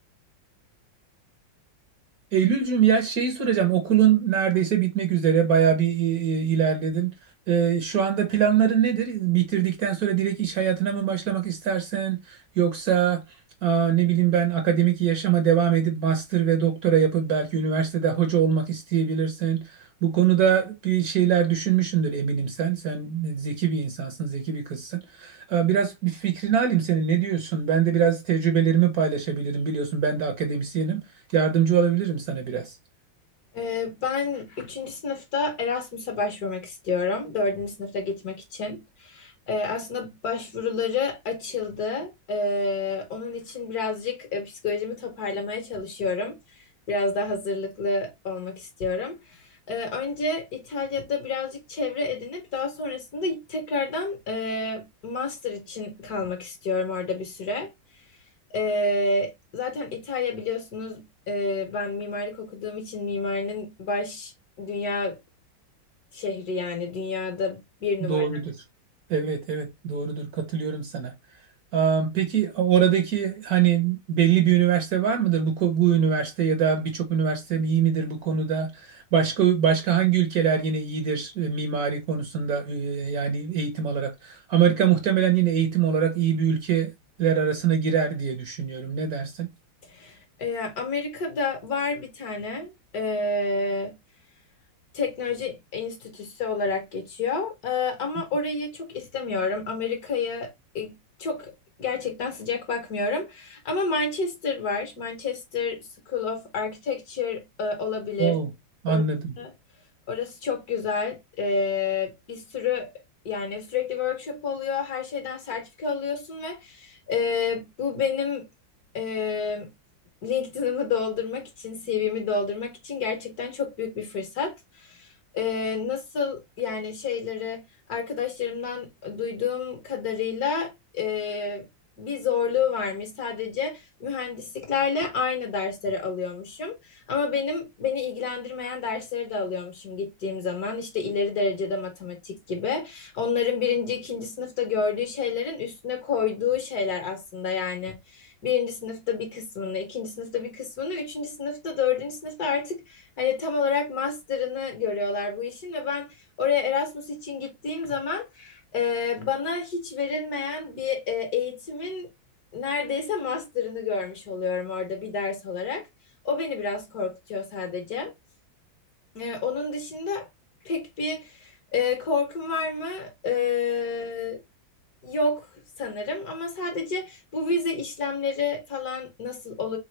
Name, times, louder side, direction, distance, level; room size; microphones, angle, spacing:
voice 1, 2.3-7.1 7.5-13.2 13.6-31.0 31.3-32.8 68.1-68.5 69.1-71.1 71.7-86.9 87.2-89.5 108.2-108.5 108.8-109.3, right 8 dB, 60° right, 1.1 m, -23 dB
voice 2, 33.5-57.7 58.5-64.3 64.6-65.2 66.1-68.3 89.8-94.0 94.9-100.5 100.7-100.9 101.2-101.5 101.8-105.8 106.1-108.4 108.9-109.0 109.4-109.5 110.1-112.9 113.2-118.4 118.9-119.7 120.2-125.1 125.3-127.6 127.9-131.6 132.0-162.1 162.5-165.9 166.2-168.1 169.1-170.3 170.6-174.4 175.0-175.5 175.8-179.8, left 4 dB, 55° left, 1.4 m, -29 dB
4.0 x 3.6 x 3.1 m
omnidirectional pair, 2.1 m